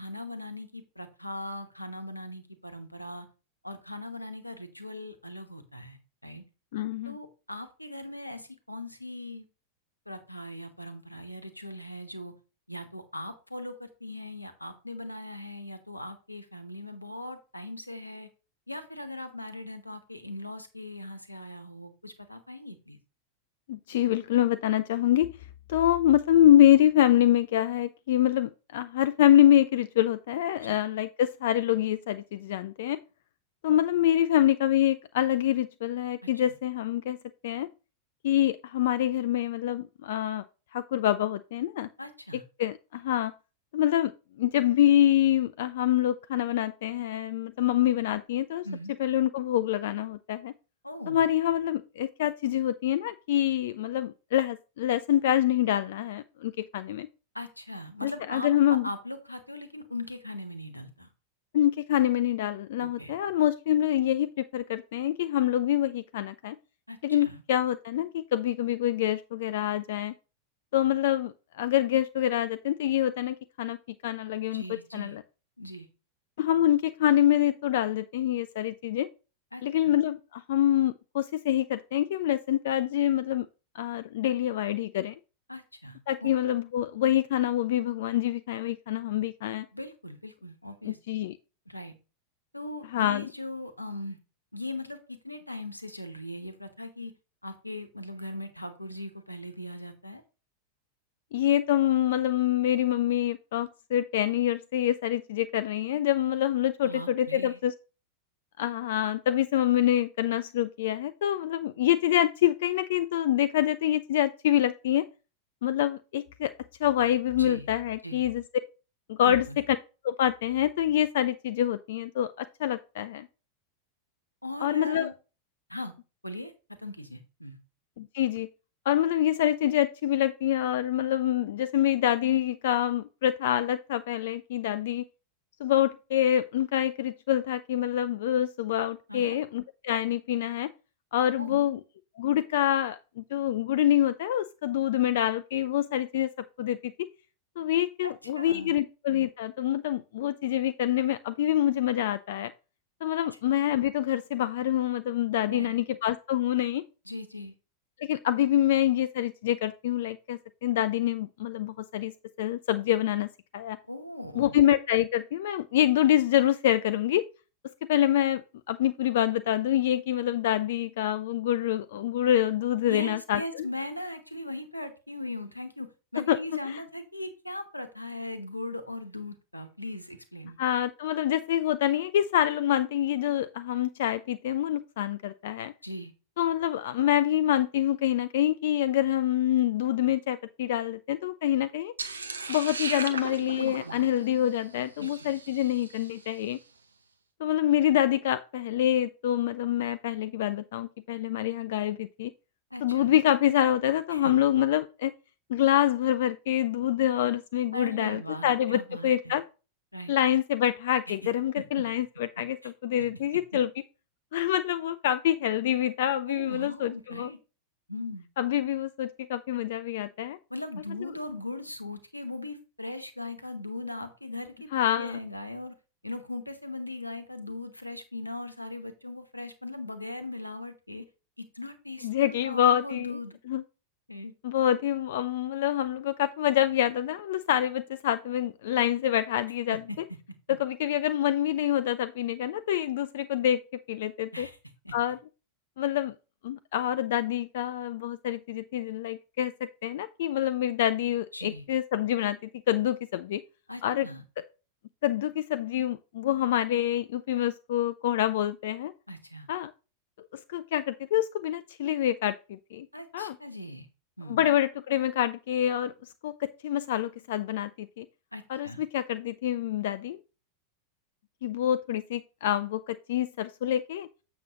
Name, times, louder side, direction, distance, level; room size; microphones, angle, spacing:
voice 1, 0.0-3.3 3.6-6.4 7.0-9.4 10.1-12.3 12.7-18.3 18.7-23.0 30.6-30.8 36.2-36.3 42.0-42.4 48.6-48.9 50.8-51.2 57.3-61.1 62.8-63.1 66.9-67.4 74.5-75.2 75.6-75.9 79.5-79.9 85.5-86.3 89.7-91.0 91.7-91.9 92.5-94.2 94.5-97.1 97.4-100.2 106.8-107.6 117.3-117.7 118.0-118.2 119.2-119.6 124.4-125.1 125.7-125.9 126.2-126.5 126.8-127.6 139.1-139.3 141.4-141.6 148.0-148.8 155.5-155.8 157.1-157.5 163.9-164.6 172.9-180.6 185.8-186.1 193.5-194.1 195.0-195.3 202.7-203.1 204.1-204.3 207.7-209.4 209.9-210.1 211.6-211.7 216.3-217.4 217.9-218.3 220.5-224.7 225.0-225.7 226.0-231.1 231.4-233.4 234.1-234.3 239.9-240.0 240.5-240.6 244.3-244.6 244.8-244.9 251.3-251.6 253.7-254.2 259.1-259.5 262.9-263.9 264.2-264.4 268.3-268.8, left 1 dB, 85° left, 0.9 m, -39 dB
voice 2, 6.7-7.2 23.7-25.3 25.7-33.0 33.6-37.2 37.4-37.7 38.2-40.4 40.7-41.9 42.6-43.3 43.7-44.1 44.4-48.7 49.0-50.5 51.1-57.1 58.0-58.9 61.5-66.6 67.0-70.1 70.7-73.8 74.0-75.2 76.4-79.1 79.6-83.5 83.7-85.2 86.1-89.7 90.8-91.4 92.9-93.3 101.3-107.7 108.6-115.1 115.6-116.5 116.8-118.4 119.1-119.8 120.0-123.3 124.6-125.1 128.0-128.5 128.9-135.1 135.6-140.7 141.1-141.8 142.2-146.3 146.6-147.1 147.6-152.5 153.0-156.8 158.0-162.1 162.4-163.8 164.3-167.3 167.9-173.7 176.3-176.4 176.7-176.8 180.6-185.7 186.4-191.9 192.5-196.6 197.4-202.3 202.8-205.1 205.5-209.4 210.1-213.7 214.3-217.3 218.4-220.4 224.7-225.2 232.0-233.2 233.5-233.6 234.4-239.8 240.5-243.6 243.9-244.5 244.9-245.2 245.8-246.1 246.4-253.4 253.8-254.1 255.0-258.9 259.5-259.7 260.3-262.9 263.1-263.4 264.3-268.1 268.5-270.2 271.4-274.1, left 12 dB, 55° left, 0.3 m, -26 dB
sound 1, 192.0-196.3, right 4 dB, 75° right, 0.7 m, -37 dB
7.6 x 6.0 x 2.9 m
figure-of-eight pair, 90°, 0 cm